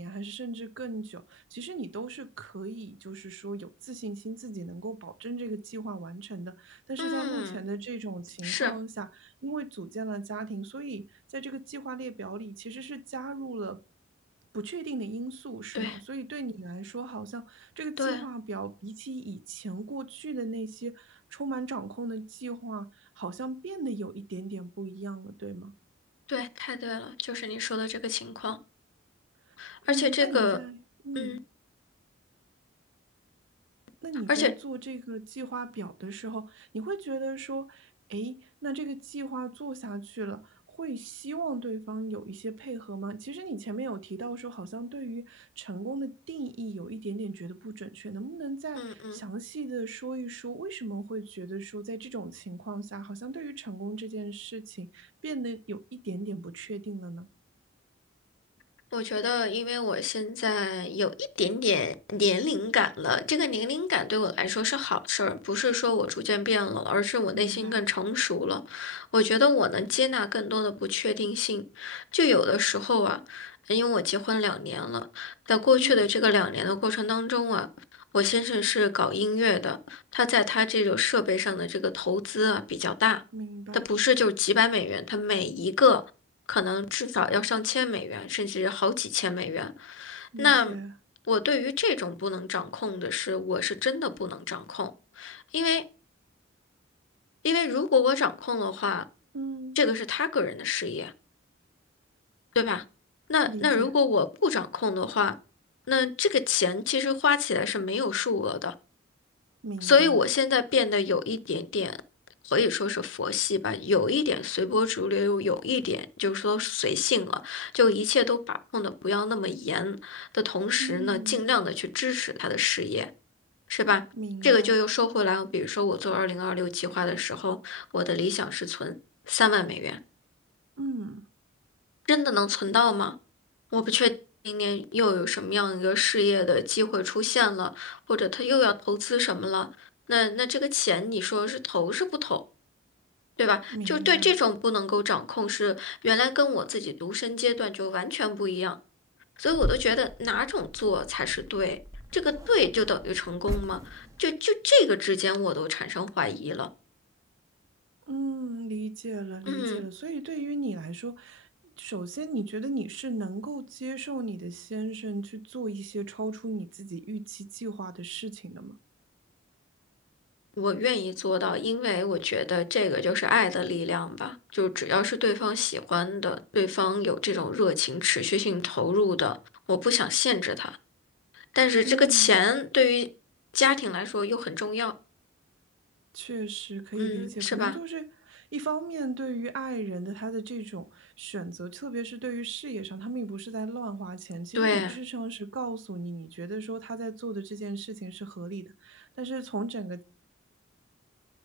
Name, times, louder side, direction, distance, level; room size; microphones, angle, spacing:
voice 1, 0.0-11.0 11.3-13.8 14.5-22.9 23.2-25.7 29.8-30.8 31.0-31.4 34.0-57.3 67.3-67.8 75.8-76.1 83.3-83.9 90.3-90.9 99.3-99.8 103.5-103.9 109.6-110.2 120.8-121.4 124.2-124.7 130.8-131.3 143.7-144.4 158.1-161.5 161.8-168.8 181.8-182.4 186.1-200.0, right 3 dB, 80° right, 0.6 m, -36 dB
voice 2, 7.0-7.6 8.4-8.7 15.7-16.0 18.0-18.2 26.3-28.6 29.6-30.6 31.2-31.4 34.3-34.5 48.8-49.2 58.9-77.7 78.1-83.2 83.7-86.0 86.5-90.8 91.3-94.9 95.2-95.8 97.4-99.0 99.8-101.1 102.6-102.8 103.3-105.3 105.9-108.7 109.8-112.0 112.4-123.1 123.7-124.0 124.4-129.0 129.3-130.0 132.1-133.1 133.7-134.1 134.4-139.7 140.1-142.4 143.4-148.8 149.4-151.8 152.1-156.7 159.5-159.8 170.6-179.4 179.7-180.8 181.5-183.1 183.5-184.9 187.0-187.7 194.5-194.9, left 5 dB, 90° left, 0.7 m, -26 dB
sound 1, 149.5-154.4, equal, 20° right, 0.5 m, -38 dB
8.7 x 5.2 x 4.8 m
head